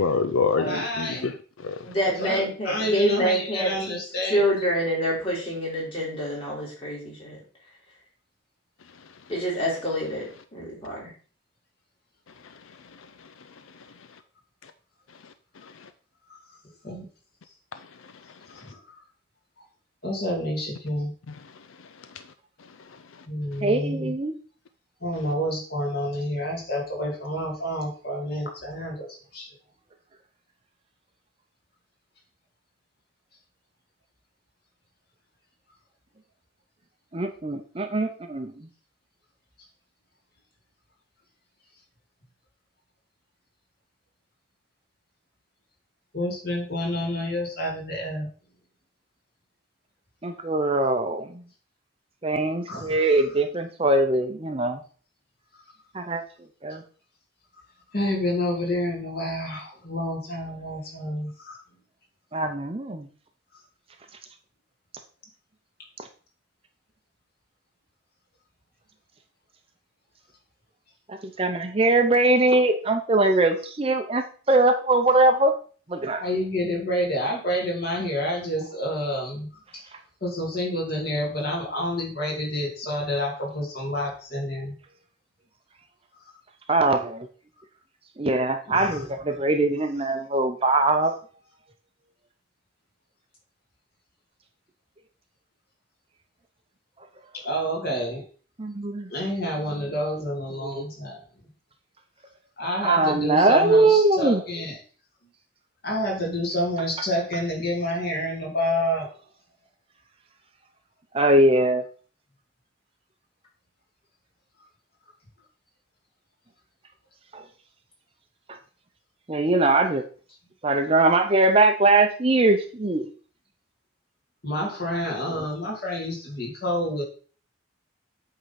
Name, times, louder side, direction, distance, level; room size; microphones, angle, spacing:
voice 1, 0.0-1.4 1.6-1.9 9.0-9.1 12.4-14.2 14.6-14.7 15.1-15.9 17.7-18.7 21.3-22.3 22.6-23.3 23.5-23.6, left 5 dB, 85° left, 0.5 m, -31 dB
voice 2, 0.6-1.3 2.2-4.5 16.3-16.4 16.6-17.1 18.5-18.9 19.6-19.7 20.0-21.1 23.3-24.1 25.0-29.5 46.1-48.3 52.7-53.0 57.9-61.6 76.2-79.5 79.7-79.9 80.2-84.7 88.7-89.0 97.3-98.3 99.1-101.2 102.6-104.8 105.8-109.1 124.4-127.0, equal, 50° left, 2.6 m, -29 dB
voice 3, 1.8-4.0 4.3-7.4 9.3-11.1 103.7-103.8, equal, 25° left, 3.4 m, -27 dB
voice 4, 23.6-24.3 37.1-38.7 50.2-51.4 52.2-54.8 55.9-56.2 56.6-56.8 62.3-63.1 71.1-75.5 75.9-76.2 86.7-87.3 88.2-91.2 98.6-99.1 100.6-100.8 102.8-104.4 111.1-111.8 117.3-117.4 118.5-118.6 119.3-120.0 120.6-123.1 125.3-125.5, right 2 dB, 30° right, 0.6 m, -21 dB
8.5 x 3.7 x 5.7 m
head